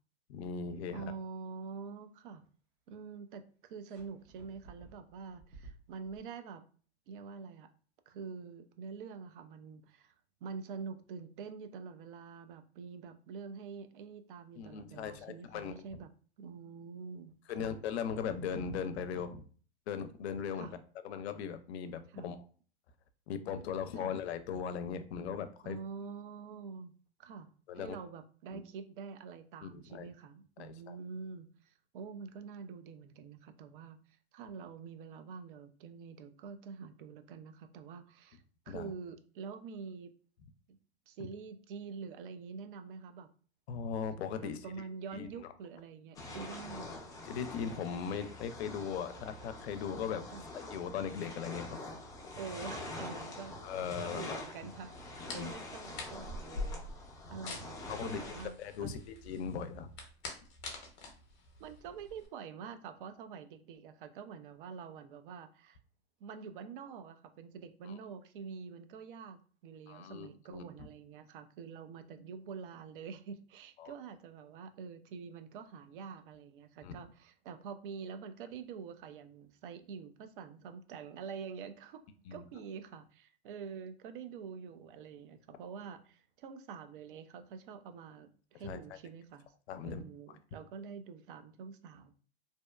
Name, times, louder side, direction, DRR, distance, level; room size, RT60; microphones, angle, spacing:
voice 1, 0.3-1.0 14.6-15.9 17.5-19.5 19.9-20.7 21.0-22.4 23.3-25.8 27.7-28.0 28.5-28.6 29.6-30.1 30.6-31.0 38.7-38.9 43.7-44.7 45.1-45.3 47.2-50.3 50.7-51.8 53.6-54.4 55.3-55.5 57.9-58.2 58.6-59.9 67.9-68.0 69.9-70.6 73.8-73.9 76.8-77.0 82.3-82.4 88.6-88.8 89.7-90.0, left 7 dB, 75° left, 11 dB, 0.5 m, -38 dB
voice 2, 0.9-2.4 2.9-6.6 7.1-7.7 8.1-10.1 10.4-16.1 16.4-17.7 20.6-20.7 22.1-22.3 24.0-24.1 25.6-26.9 27.2-40.1 40.7-40.8 41.1-43.3 44.4-46.9 50.3-50.5 52.4-53.5 54.0-56.8 57.3-57.7 58.0-58.9 61.6-65.8 66.2-82.0 82.3-89.5 89.8-92.1, right 5 dB, 55° right, 9 dB, 0.5 m, -46 dB
jungle.Parrot.Tambopata, 3.9-6.2, right 3 dB, 80° right, 1.0 m, -55 dB
sound 1, 46.1-58.5, left 2 dB, 10° left, 0.4 m, -45 dB
sound 2, 54.9-62.3, left 2 dB, 30° left, 0.8 m, -45 dB
2.7 x 2.1 x 2.2 m, 0.42 s
hypercardioid pair, 120°, 33 cm